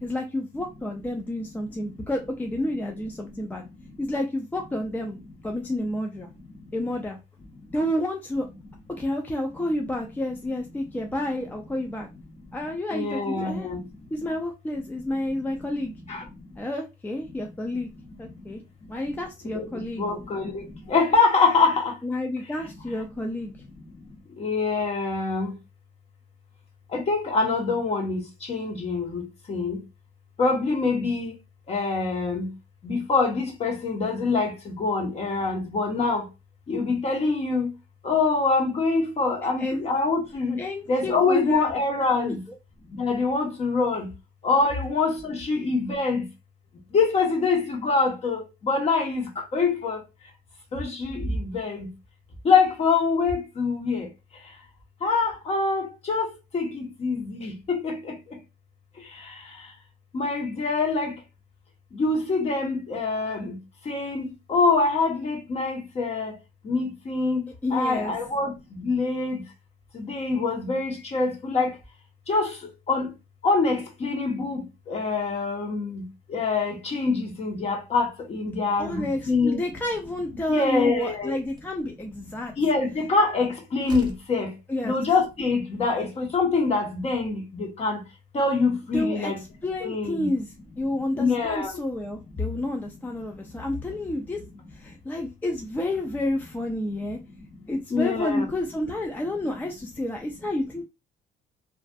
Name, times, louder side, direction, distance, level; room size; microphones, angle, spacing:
voice 1, 0.0-3.6 4.0-6.3 6.7-7.2 7.7-8.5 9.0-12.1 12.5-13.8 14.1-15.9 16.6-17.9 18.2-18.6 18.9-20.2 22.0-23.5 39.6-39.9 40.6-41.7 42.2-42.3 67.6-68.1 78.8-82.5 84.7-85.0 88.9-94.4 94.7-97.2 97.7-100.8, left 1 dB, 10° left, 0.4 m, -30 dB
voice 2, 12.9-13.8 16.1-16.3 19.5-21.9 24.4-25.5 26.9-29.8 30.4-31.3 31.7-32.5 32.8-36.3 36.7-37.7 38.0-40.6 40.9-42.4 43.0-44.1 44.4-46.2 46.9-50.0 50.7-51.9 52.4-54.1 55.0-58.1 60.1-61.1 61.9-63.6 63.9-66.3 66.6-67.4 67.7-68.5 68.8-69.4 69.9-71.7 72.3-72.5 72.9-73.1 73.4-76.0 76.3-79.6 80.5-81.3 82.6-84.5 84.8-88.0 88.3-89.4 89.8-90.3 91.2-91.7 97.9-98.5, left 4 dB, 40° left, 0.9 m, -25 dB
Slam, 81.5-81.8 83.3-83.4 83.8-84.4, right 2 dB, 25° right, 0.7 m, -39 dB
2.5 x 2.4 x 2.2 m
cardioid pair, 110°, 17 cm